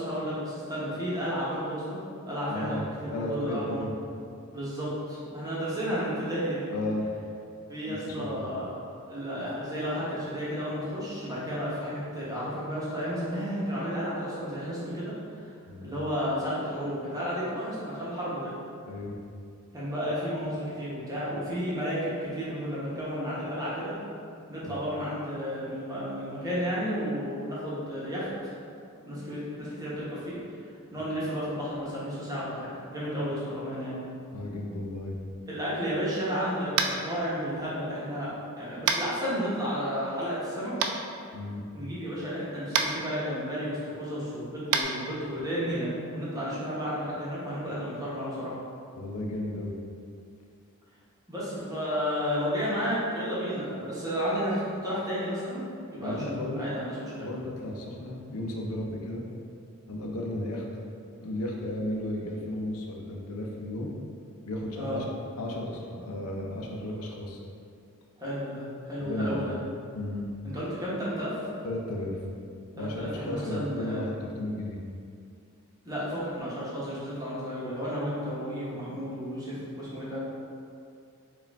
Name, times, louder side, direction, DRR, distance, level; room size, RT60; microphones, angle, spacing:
voice 1, 0.0-3.8 4.5-6.7 7.7-8.8 9.1-15.5 15.8-18.5 19.7-23.9 24.5-28.5 29.0-30.3 30.9-34.0 35.5-40.7 41.7-48.6 51.3-55.6 55.9-56.2 56.6-57.3 64.7-65.0 68.2-69.5 70.4-71.4 72.8-74.0 75.8-80.2, equal, 15° right, -9 dB, 1.0 m, -32 dB
voice 2, 2.5-2.8 3.1-3.9 6.7-7.1 7.8-8.5 15.7-15.9 18.9-19.2 24.6-24.8 34.3-35.2 41.3-41.7 48.9-49.8 56.0-56.6 57.2-59.3 59.9-60.6 61.2-63.9 64.4-67.4 69.0-69.5 69.9-70.3 71.6-72.2 72.7-74.8, left 1 dB, 85° left, 0 dB, 0.5 m, -34 dB
Tap, 36.7-37.0 38.9-39.0 40.8-40.9 42.7-42.9 44.7-44.8, right 6 dB, 85° right, 0.3 m, -25 dB
4.4 x 2.4 x 3.5 m, 2.3 s
head